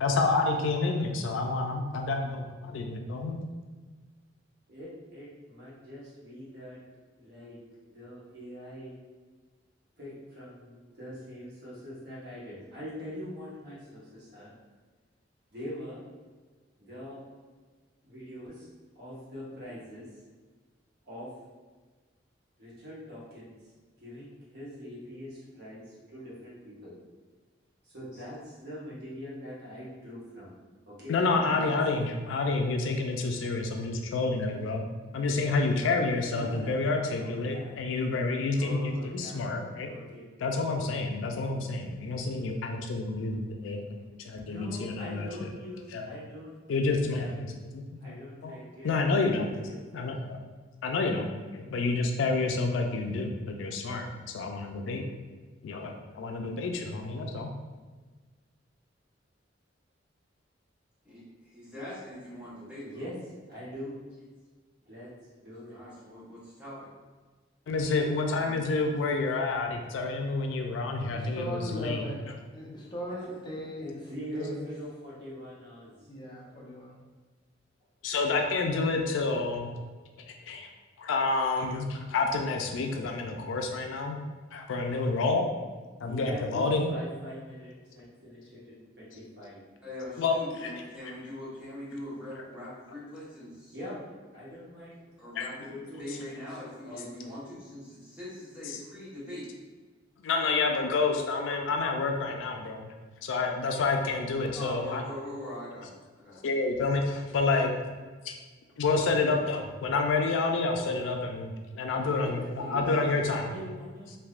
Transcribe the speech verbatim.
Essa área aqui nem pensa, I'm, I'm done with I didn't know. No, no, Ari, Ari, Ari, you're taking it too serious. I'm just trolling you, bro. I'm just saying how you carry yourself is very articulate and you're very, you seem, you seem smart, right? That's all I'm saying. That's all I'm saying. I'm not saying you actually use the name ChatGPT and all that shit. Like, yeah. You're just smart. No, I know you don't. I know, I know you don't. But you just carry yourself like you do, but you're smart. So I want to debate. You know, I want to debate you, homie. That's all. He's asking if you want to debate, bro. Yes, I do. Let's do it. All right, so what, what's the topic? Is it, what time is it where you're at? Because I remember when you were on here, I think it was late. It starts day. It's zero zero forty one hours. Yeah, forty one. So I can't do it till um after next week because I'm in a course right now for a new role. I'm getting promoted. Five, five minutes and finish it in twenty five. Uh, well, can, can we do it? Can we do a rap, rapid replay since? Yep, I don't mind. Or rapid debate right now if we if we want to since it's, since it's a pre-debate. No, no, yeah, but Ghost, I'm in, I'm at work right now, bro. So I, that's why I can't do it. So oh, I, we're, we're, we're, I got it. I got it. Yeah, you feel me? But like, we'll set it up though. When I'm ready, Audi, I'll set it up and and I'll do it on I'll do it on your time.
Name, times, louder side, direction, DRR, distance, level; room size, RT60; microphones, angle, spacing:
voice 1, 0.0-3.4 31.1-34.8 35.1-39.9 40.4-45.5 45.9-46.1 46.7-48.5 48.8-49.5 49.9-50.4 50.8-55.0 55.6-57.5 67.7-72.0 72.6-72.8 78.0-79.7 80.3-80.7 81.0-84.2 84.5-85.5 86.0-86.9 90.2-90.4 95.4-95.5 100.2-102.9 103.2-105.0 106.4-107.7 108.2-108.3 108.8-113.5, left 3 dB, 80° left, 3 dB, 0.3 m, -29 dB
voice 2, 4.7-6.8 7.2-7.6 7.9-9.0 10.0-14.5 15.5-16.0 16.8-17.2 18.0-18.7 18.9-20.1 21.1-21.3 22.6-23.5 24.0-27.0 27.8-30.5 30.9-31.7 36.2-36.8 37.1-37.7 38.6-39.5 39.8-40.3 44.4-47.4 48.0-48.9 49.2-50.1 62.8-63.1 63.5-63.9 64.8-65.1 65.4-65.8 73.1-73.4 73.8-75.9 85.9-89.6 93.7-94.0 94.3-95.1 95.7-96.4 96.8-97.4 112.1-114.1, equal, 60° right, -7 dB, 1.1 m, -43 dB
voice 3, 61.0-63.1 65.7-66.9 89.8-93.7 95.2-99.5 104.5-106.5 112.0-113.5, left 1 dB, 5° right, -10 dB, 1.1 m, -42 dB
voice 4, 71.1-74.0 74.3-74.7 76.1-77.0, equal, 25° left, -4 dB, 0.6 m, -38 dB
3.3 x 2.7 x 2.4 m, 1.4 s
head